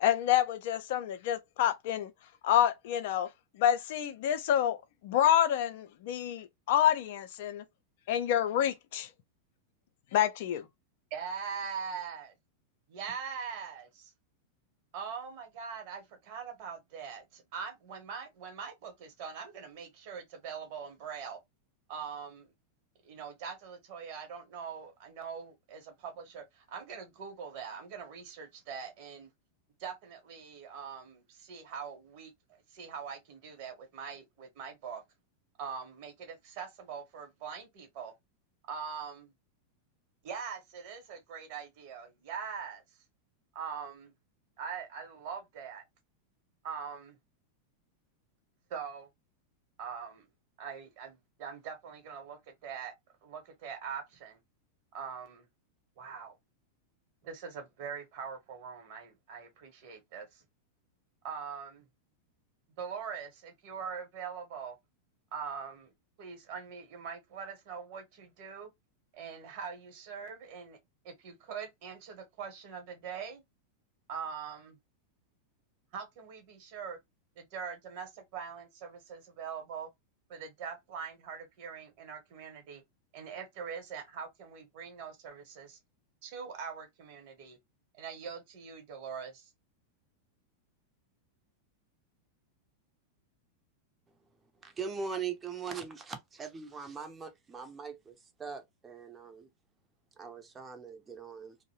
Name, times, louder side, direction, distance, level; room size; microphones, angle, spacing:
voice 1, 0.0-2.1 2.4-3.3 3.6-4.8 5.0-7.6 8.1-9.1 10.1-10.6, left 11 dB, 50° left, 0.4 m, -28 dB
voice 2, 11.1-12.3 12.9-14.1 14.9-21.4 21.9-22.5 23.0-29.3 29.8-32.3 32.7-35.0 35.6-38.1 38.7-39.3 40.2-42.8 43.5-44.1 44.6-45.8 46.6-47.2 48.7-49.1 49.8-50.3 50.6-52.9 53.2-54.4 54.9-55.5 56.0-56.3 57.2-60.4 61.2-61.8 62.8-64.7 65.3-65.9 66.2-68.7 69.1-70.8 71.0-73.4 74.1-74.8 75.9-77.0 77.4-79.9 80.3-82.8 83.1-85.8 86.2-87.6 88.0-89.5, right 6 dB, 45° right, 1.0 m, -42 dB
voice 3, 94.6-99.5 100.2-101.6, right 6 dB, 20° right, 0.6 m, -41 dB
2.6 x 2.0 x 2.8 m
figure-of-eight pair, 90°, 0 cm